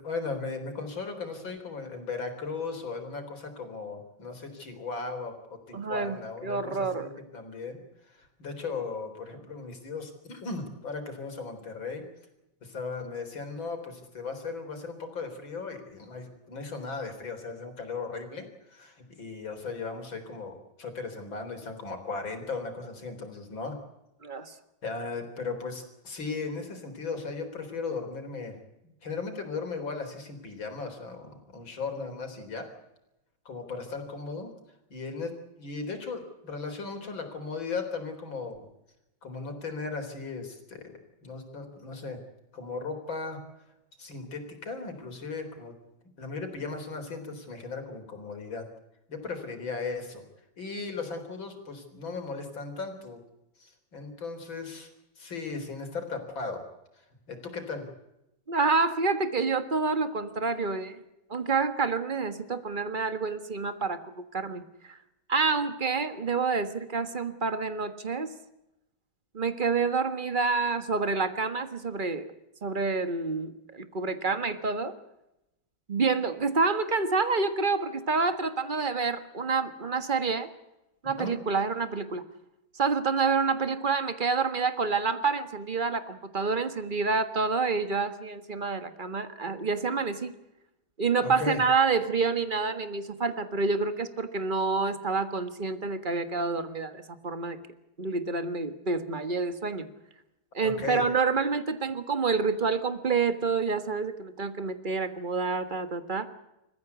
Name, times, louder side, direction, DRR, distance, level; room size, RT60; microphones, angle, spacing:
voice 1, 0.0-7.8 8.1-12.0 12.6-23.8 24.8-28.6 28.8-32.7 33.4-34.5 34.9-38.6 39.2-40.9 41.2-42.2 42.5-43.4 44.0-45.7 46.2-48.7 49.1-50.2 50.6-53.2 53.6-54.9 55.2-56.6 57.3-57.9 81.2-81.3 91.2-91.6 100.6-101.0, left 4 dB, 70° left, 5 dB, 4.7 m, -37 dB
voice 2, 5.7-7.1 24.2-24.5 58.5-61.0 61.3-65.0 65.3-68.3 69.3-72.3 72.6-74.9 75.9-80.5 81.0-82.2 82.7-90.4 91.0-97.6 98.0-99.9 100.5-106.3, right 4 dB, 25° right, 10 dB, 1.5 m, -28 dB
27.5 x 15.0 x 8.2 m, 0.90 s
omnidirectional pair, 2.2 m